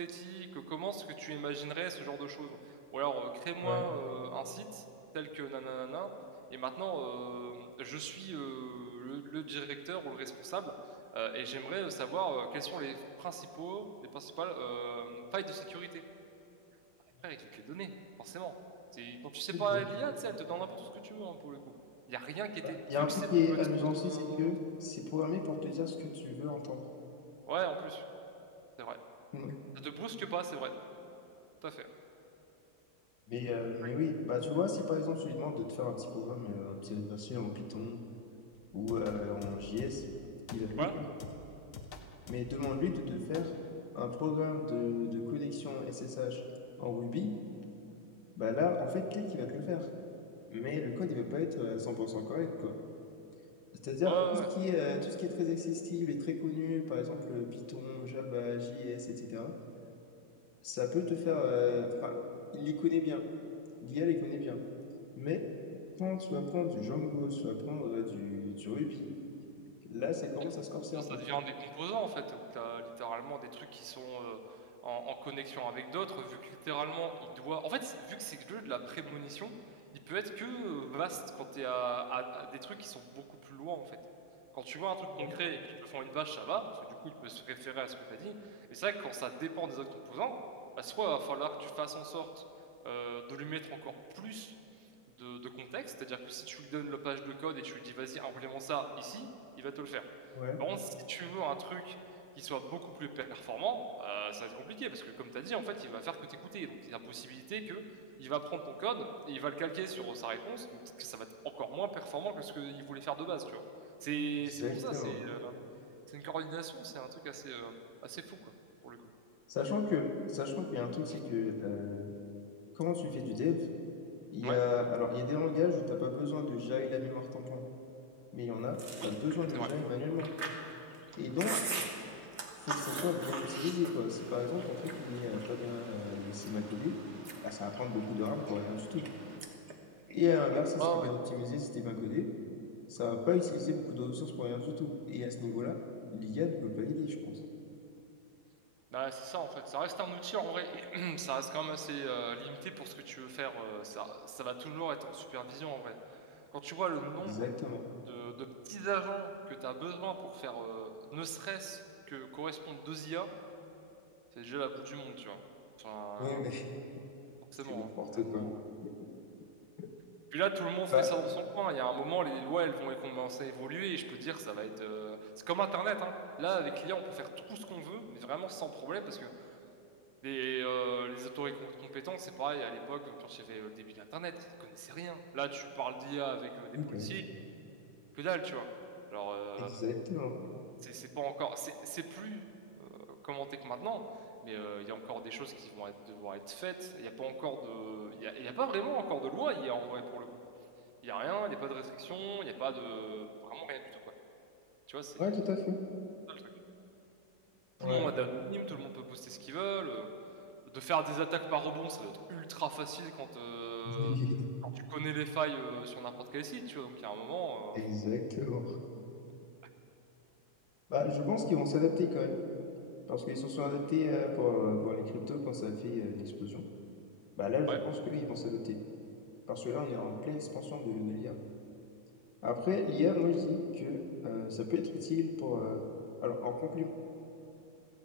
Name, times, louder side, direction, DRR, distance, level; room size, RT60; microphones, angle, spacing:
voice 1, 0.0-4.8 5.1-6.1 6.5-10.7 11.1-13.9 14.1-16.0 17.2-17.9 18.2-18.5 18.9-21.6 22.1-23.2 23.5-23.7 24.0-24.5 27.5-28.0 28.8-29.0 29.8-30.7 31.6-31.9 40.8-40.9 54.1-54.5 70.4-70.5 70.9-79.5 80.1-84.0 84.5-90.4 90.7-92.4 92.8-94.5 95.2-99.3 99.6-100.0 100.6-102.0 102.4-107.8 108.2-113.6 114.0-115.5 116.1-118.5 118.8-119.0 124.4-124.6 129.0-129.1 129.5-129.7 131.4-131.6 140.8-141.1 148.9-157.5 158.1-161.8 162.1-163.3 164.4-165.4 165.8-166.4 167.5-168.6 170.3-171.3 171.5-176.1 176.4-179.5 180.2-184.3 184.6-187.2 188.1-188.7 189.1-189.8 190.8-192.5 192.8-200.4 201.0-204.0 204.9-205.2 206.3-206.4 207.8-210.1 210.7-214.2 214.9-217.9 227.7-227.8, right 7 dB, 60° right, 8 dB, 0.7 m, -39 dB
voice 2, 19.5-19.8 22.6-26.9 29.3-29.5 33.3-38.0 38.7-40.0 40.5-41.0 42.3-43.5 43.9-46.4 46.8-47.3 48.4-49.9 50.5-52.7 53.8-54.2 54.6-59.5 60.6-62.2 62.5-63.2 63.8-64.6 65.2-65.4 66.0-69.1 69.8-71.2 85.2-85.3 100.4-100.6 114.5-115.1 119.5-122.1 122.7-123.7 124.3-127.7 128.3-128.8 129.0-130.3 131.2-131.6 132.6-136.9 137.4-139.1 140.1-142.3 142.9-145.8 146.1-147.5 157.3-157.8 166.2-166.7 167.7-168.9 169.8-169.9 170.9-171.1 186.7-187.1 189.6-190.4 205.2-205.8 207.8-208.0 213.8-214.5 217.7-218.8 220.9-222.3 223.1-226.7 227.4-228.8 229.5-231.4 232.4-235.8 236.2-236.9, left 6 dB, 80° left, 4 dB, 1.7 m, -34 dB
sound 1, 38.5-40.2 40.5-40.9 41.2-43.0 43.3-43.6, left 3 dB, 60° left, 1.1 m, -48 dB
Chewing mastication, 128.7-134.2 134.6-135.7 136.1-136.7 137.1-139.1 139.4-139.7 140.0-140.8, right 4 dB, 45° right, 1.3 m, -40 dB
sound 2, 134.1-139.4, right 2 dB, 90° right, 2.3 m, -52 dB
13.5 x 8.1 x 8.4 m, 2.9 s
omnidirectional pair, 1.8 m